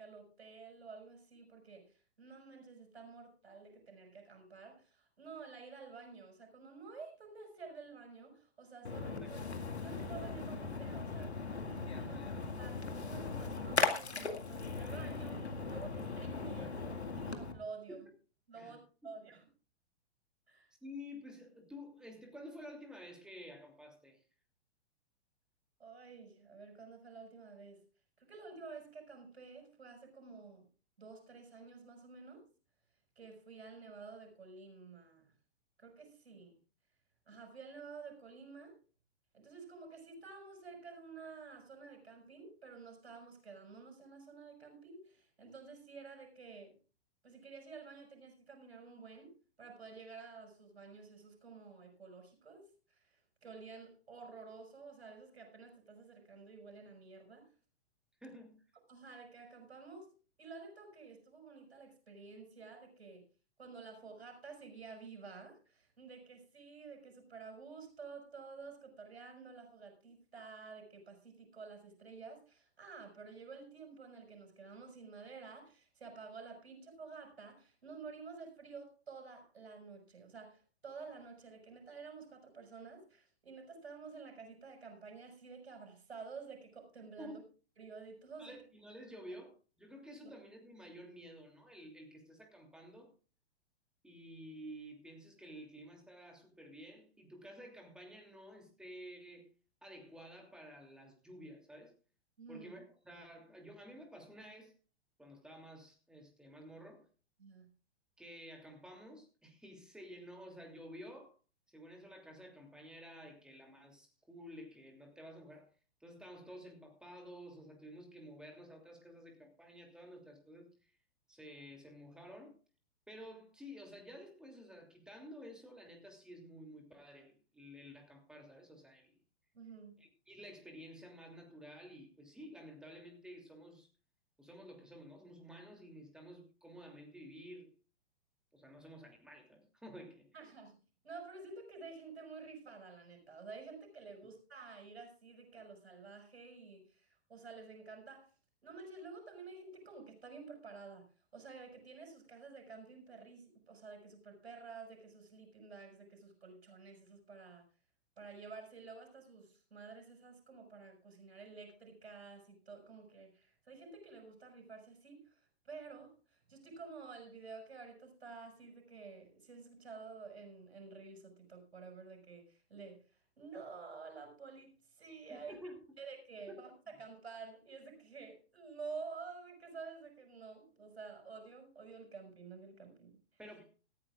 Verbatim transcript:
al hotel o algo así, porque no manches, está mortal de que tener que acampar. No, la ida al baño, o sea, cuando no hay dónde hacer del baño, o sea, solo no tengo lo odio, lo odio. Sí, pues tú, este, ¿cuándo fue la última vez que acampaste? Ay, a ver, ¿cuándo fue la última vez? Creo que la última vez que acampé fue hace como dos, tres años más o menos, que fui al Nevado de Colima. Creo que sí. Ajá, fui al Nevado de Colima. Entonces como que sí estábamos cerca de una zona de camping, pero no estábamos quedándonos en la zona de camping. Entonces sí era de que, pues si querías ir al baño tenías que caminar un buen para poder llegar a sus baños esos como ecológicos, que olían horroroso, o sea, esos que apenas te estás acercando y huelen a mierda. Ajá, de que acampamos y la neta, ok, estuvo bonita la experiencia de que cuando la fogata seguía viva, de que sí, de que súper a gusto, todos cotorreando la fogatita, de que pacífico, las estrellas. Ah, pero llegó el tiempo en el que nos quedamos sin madera, se apagó la pinche fogata, nos morimos de frío toda la noche, o sea, toda la noche, de que neta éramos cuatro personas y neta estábamos en la casita de campaña así de que abrazados, de que temblando frío de todos. ¿No les, ¿Y no les llovió? Yo creo que eso también es mi mayor miedo, ¿no? El, el que estés acampando y pienses que el clima está súper bien y tu casa de campaña no esté adecuada para las lluvias, ¿sabes? Porque mm. me, o sea, yo, a mí me pasó una vez, cuando estaba más, este, más morro, yeah. que acampamos y se llenó, o sea, llovió. Según eso, la casa de campaña era de que la más cool, de que no te vas a mojar. Entonces estábamos todos empapados, o sea, tuvimos que movernos a otras casas de campaña, todas nuestras cosas se, se mojaron. Pero sí, o sea, ya después, o sea, quitando eso, la neta sí es muy, muy padre el, el acampar, ¿sabes? O sea, el, uh-huh. el ir la experiencia más natural y pues sí, lamentablemente somos, pues somos lo que somos, ¿no? Somos humanos y necesitamos cómodamente vivir, o sea, no somos animales, ¿sabes? Como de que... No, pero siento que hay gente muy rifada, la neta. O sea, hay gente que le gusta ir así de que a lo salvaje y, o sea, les encanta. No manches, luego también hay gente como que está bien preparada. O sea, de que tiene sus casas de camping perris, o sea, de que super perras, de que sus sleeping bags, de que sus colchones, esos para, para llevarse. Y luego hasta sus madres esas como para cocinar eléctricas y todo, como que... O sea, hay gente que le gusta rifarse así, pero... Yo estoy como el video que ahorita está así de que, si has escuchado en, en Reels o TikTok, whatever, de que le, no, la policía, y de que vamos a acampar, y es de que, no, de que sabes, de que no, o sea, odio, odio el camping, odio el camping. Pero,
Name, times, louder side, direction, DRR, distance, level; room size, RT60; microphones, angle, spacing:
voice 1, 0.0-9.4 9.7-12.3 12.6-18.1 18.5-19.5 20.5-20.7 25.8-27.9 28.2-30.7 31.0-32.5 33.2-35.3 35.8-36.6 37.3-38.8 39.3-46.8 47.2-49.3 49.6-57.5 58.9-63.2 63.6-87.4 87.8-88.6 102.4-102.7 107.4-107.7 129.5-130.0 140.3-140.8 141.0-148.3 148.6-151.1 151.3-157.7 158.2-175.5 176.0-183.4, right 4 dB, 70° right, 4 dB, 6.3 m, -51 dB
Splash splatter, 8.8-17.5, left 4 dB, 80° left, 2.1 m, -38 dB
voice 2, 20.8-24.2 58.2-58.6 87.2-87.4 88.4-93.1 94.0-99.5 99.8-101.9 102.5-104.7 105.2-107.0 108.2-111.3 111.7-115.7 116.0-120.9 121.3-122.6 123.1-129.1 130.0-133.9 134.4-137.7 138.5-140.3 175.3-175.8 183.4-183.7, equal, ahead, 2 dB, 2.9 m, -52 dB
18.5 x 14.5 x 2.4 m, 0.35 s
figure-of-eight pair, 110°, 33 cm